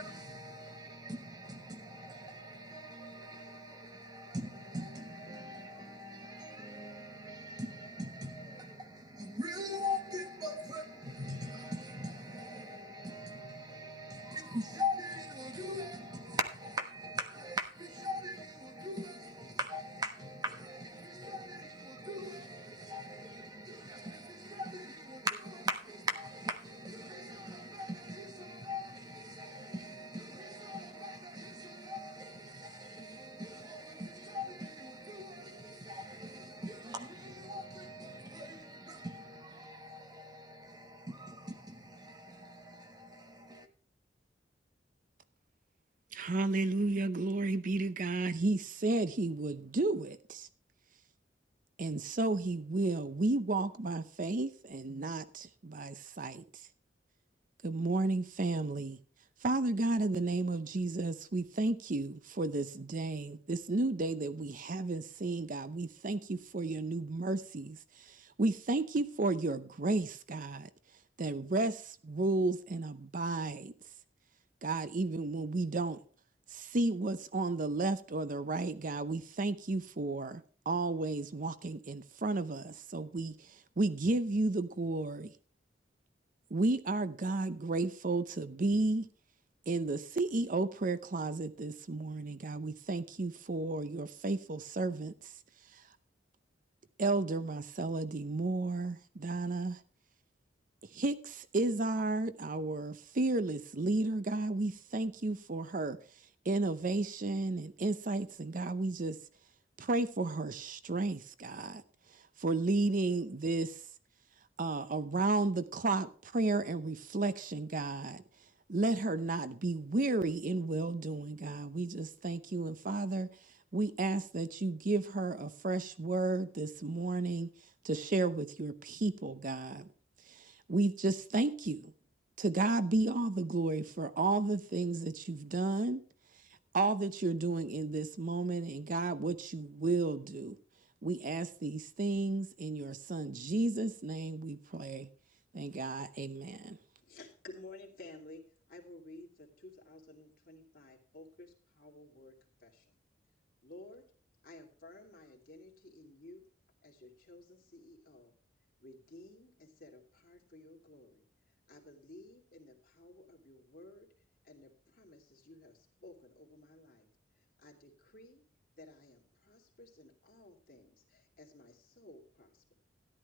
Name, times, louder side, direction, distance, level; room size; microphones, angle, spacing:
voice 1, 0.0-43.7, equal, 20° right, 1.2 m, -41 dB
voice 2, 46.1-50.5 51.8-56.6 57.6-59.0 59.4-70.7 71.2-73.7 74.6-76.0 76.5-85.3 86.5-89.1 89.7-95.3 95.7-95.8 97.0-99.8 100.9-106.0 106.4-109.2 109.8-111.8 112.4-113.8 114.6-118.2 118.7-123.3 123.7-127.5 127.8-129.9 130.3-131.9 132.4-136.0 136.7-140.6 141.0-145.1 145.5-146.8, right 2 dB, 50° right, 0.7 m, -33 dB
voice 3, 147.0-152.3 152.6-152.9 153.6-154.1 154.4-156.5 156.8-158.3 158.8-161.2 161.7-164.1 164.4-167.1 167.6-168.4 168.8-172.7, left 2 dB, 55° left, 2.9 m, -54 dB
13.5 x 11.0 x 3.2 m
head